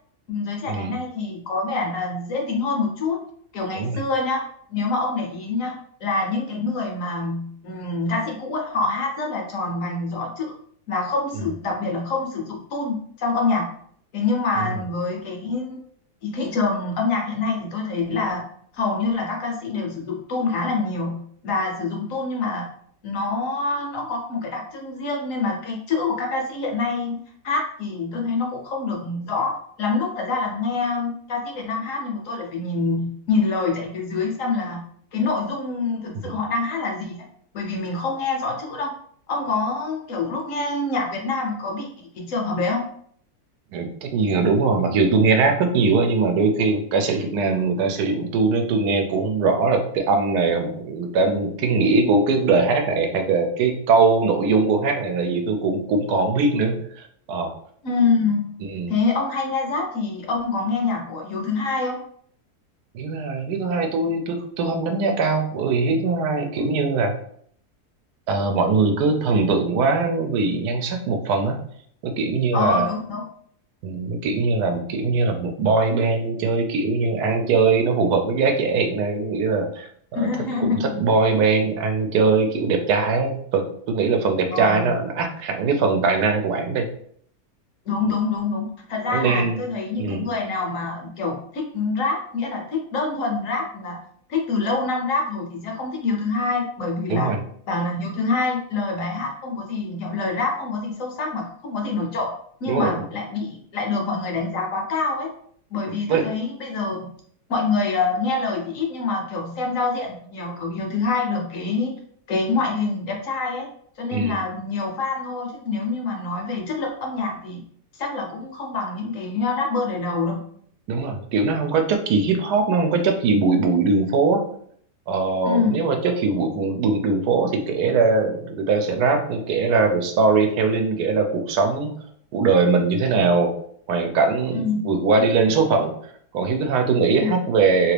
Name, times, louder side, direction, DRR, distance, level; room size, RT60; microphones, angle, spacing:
voice 1, 0.3-3.2 3.5-4.4 4.7-5.7 6.0-10.5 10.9-13.7 14.1-15.8 16.2-18.4 18.7-22.7 23.0-27.2 27.4-34.8 35.1-37.3 37.5-38.9 39.3-42.8 57.8-58.6 58.9-62.0 72.5-73.2 80.1-81.0 84.5-84.9 87.9-94.0 94.3-97.3 97.7-102.3 102.6-105.3 105.7-107.1 107.5-111.9 112.3-113.7 114.0-117.6 117.9-120.4 125.4-125.8 134.5-134.8 137.1-137.4, left 3 dB, 65° left, 1 dB, 0.9 m, -26 dB
voice 2, 43.7-56.8 57.3-57.5 58.7-58.9 62.9-67.1 68.3-71.6 72.0-72.9 73.8-80.3 80.6-86.9 89.1-89.6 90.0-90.2 97.1-97.4 102.7-103.0 106.1-106.2 114.1-114.4 120.9-124.4 125.1-131.9 132.3-133.5 133.9-135.9 136.3-137.9, right 4 dB, 85° right, 5 dB, 1.1 m, -21 dB
2.8 x 2.4 x 3.2 m, 0.62 s
omnidirectional pair, 1.7 m